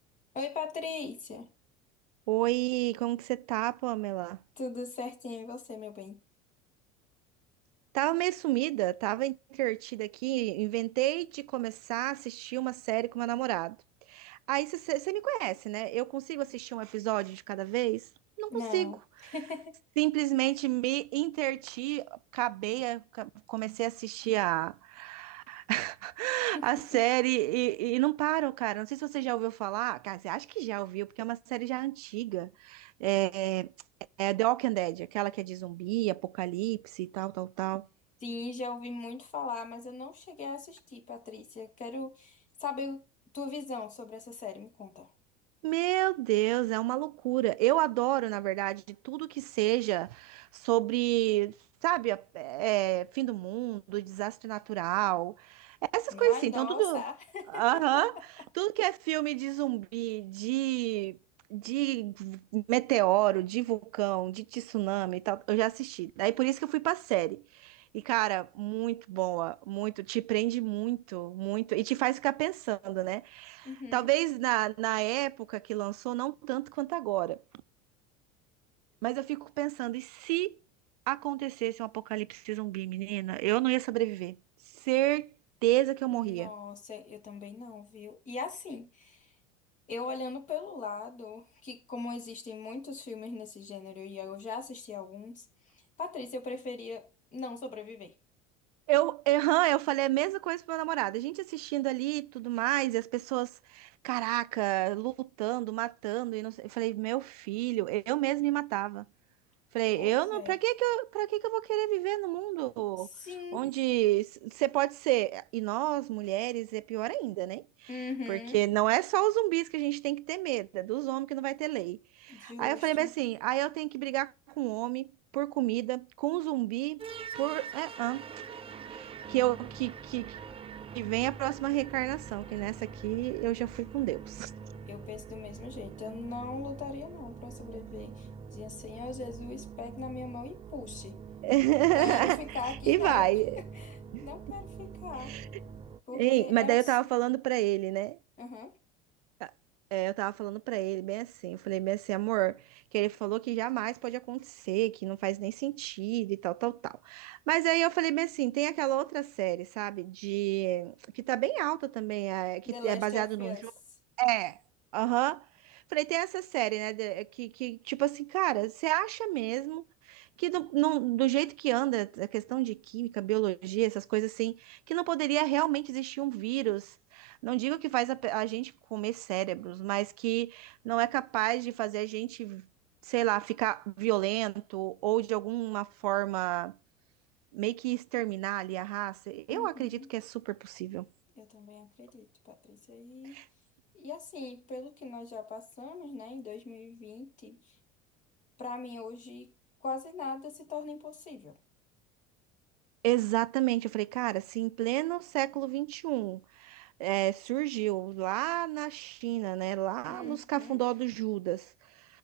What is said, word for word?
Oi, Patrícia. Oi, como que você tá, Pamela? Tudo certinho e você, meu bem? Tava meio sumida, tava entretida aqui, inventei de começar a assistir uma série com meu namorado. Aí você você me conhece, né? Eu consigo assistir um episódio de cada vez? Não consigo. Não. Simplesmente me interti, acabei, a- comecei a assistir a, a série e, e não paro, cara. Não sei se você já ouviu falar, cara, você acha que já ouviu, porque é uma série já antiga. É, é The Walking Dead, aquela que é de zumbi, apocalipse e tal, tal, tal. Sim, já ouvi muito falar, mas eu não cheguei a assistir, Patrícia. Quero saber o- tua visão sobre essa série, me conta. Meu Deus, é uma loucura. Eu adoro, na verdade, de tudo que seja sobre, sabe, a- é, fim do mundo, desastre natural, essas coisas Ai, assim. Então, tudo, nossa. aham, tudo que é filme de zumbi, de, de meteoro, de vulcão, de tsunami e tal, eu já assisti. Daí por isso que eu fui pra série. E, cara, muito boa, muito, te prende muito, muito, e te faz ficar pensando, né? Uhum. Talvez na, na época que lançou, não tanto quanto agora. Mas eu fico pensando, e se acontecesse um apocalipse zumbi, menina? Eu não ia sobreviver. Certeza que eu morria. Nossa, eu também não, viu? E assim, eu olhando pelo lado, que como existem muitos filmes nesse gênero e eu já assisti alguns, Patrícia, eu preferia não sobreviver. Eu, aham, eu falei a mesma coisa pro meu namorado. A gente assistindo ali e tudo mais, e as pessoas, caraca, lutando, matando, e não sei. Eu falei, meu filho, eu mesmo me matava. Falei, eu Pois não, pra é. que que eu, pra que que eu vou querer viver no mundo Sim. onde você pode ser, e nós, mulheres, é pior ainda, né? Porque Uhum. não é só os zumbis que a gente tem que ter medo, é dos homens que não vai ter lei. Aí eu falei bem Justo. assim, aí eu tenho que brigar com o homem por comida, com o zumbi por é, ah, que eu que, que, que vem a próxima reencarnação, que nessa aqui eu já fui com Deus. Eu penso do mesmo jeito. Eu não lutaria não para sobreviver. Dizia, Senhor Jesus, pegue na minha mão e puxe. Não quero ficar aqui E não. vai. Não quero ficar. Ei, Porque mas é daí eu tava os... falando pra ele, né? Uhum. É, eu tava falando pra ele bem assim, eu falei bem assim, amor, que ele falou que jamais pode acontecer, que não faz nem sentido e tal, tal, tal. Mas aí eu falei bem assim, tem aquela outra série, sabe, de que tá bem alta também, é, que The é Last of baseado num jogo. Us. É. Aham. Falei, tem essa série, né, de- que, que tipo assim, cara, você acha mesmo que do, não- do jeito que anda a questão de química, biologia, essas coisas assim, que não poderia realmente existir um vírus? Não digo que faz a, pe- a gente comer cérebros, mas que não é capaz de fazer a gente, sei lá, ficar violento ou de alguma forma meio que exterminar ali a raça. Eu acredito Uhum. que é super possível. Eu também acredito, Patrícia. E, e assim, pelo que nós já passamos, né, em dois mil e vinte, para mim hoje quase nada se torna impossível. Exatamente. Eu falei, cara, se em pleno século vinte e um é, surgiu lá na China, né, lá nos Uhum. cafundó do Judas,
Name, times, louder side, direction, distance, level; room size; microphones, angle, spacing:
voice 1, 0.3-1.5 4.6-6.2 18.5-19.0 19.3-19.8 26.5-27.0 38.2-43.0 43.3-45.1 56.1-57.6 57.9-58.2 73.6-74.1 86.1-89.3 89.9-95.5 95.7-97.1 97.3-98.1 110.0-110.6 113.0-113.6 117.9-118.6 122.3-123.1 134.9-141.2 142.0-143.3 143.8-145.3 146.1-146.9 148.4-148.7 162.7-163.6 189.5-190.1 191.4-193.4 193.9-197.7 198.6-199.5 199.8-201.6 210.1-210.8, left 4 dB, 40° left, 2.4 m, -40 dB
voice 2, 2.3-4.4 7.9-13.8 14.1-18.0 18.4-18.9 19.2-19.3 20.0-33.7 34.2-37.9 45.6-51.5 51.8-57.0 57.5-58.2 58.6-61.2 61.5-77.4 79.0-80.6 81.1-84.4 84.8-85.3 85.6-86.5 98.9-109.0 109.7-113.1 113.5-117.6 118.3-125.1 125.3-127.0 127.4-128.2 128.9-130.4 130.9-134.5 141.4-142.4 142.9-143.6 144.1-144.2 145.2-145.5 146.1-148.2 149.9-152.6 152.9-163.7 164.2-164.6 164.9-182.6 183.1-186.7 187.5-191.1 193.3-193.4 203.0-211.7, right 18 dB, 80° right, 0.4 m, -30 dB
sound 1, 127.0-146.0, right 6 dB, 30° right, 0.8 m, -45 dB
14.5 x 5.9 x 2.3 m
hypercardioid pair, 85°, 19 cm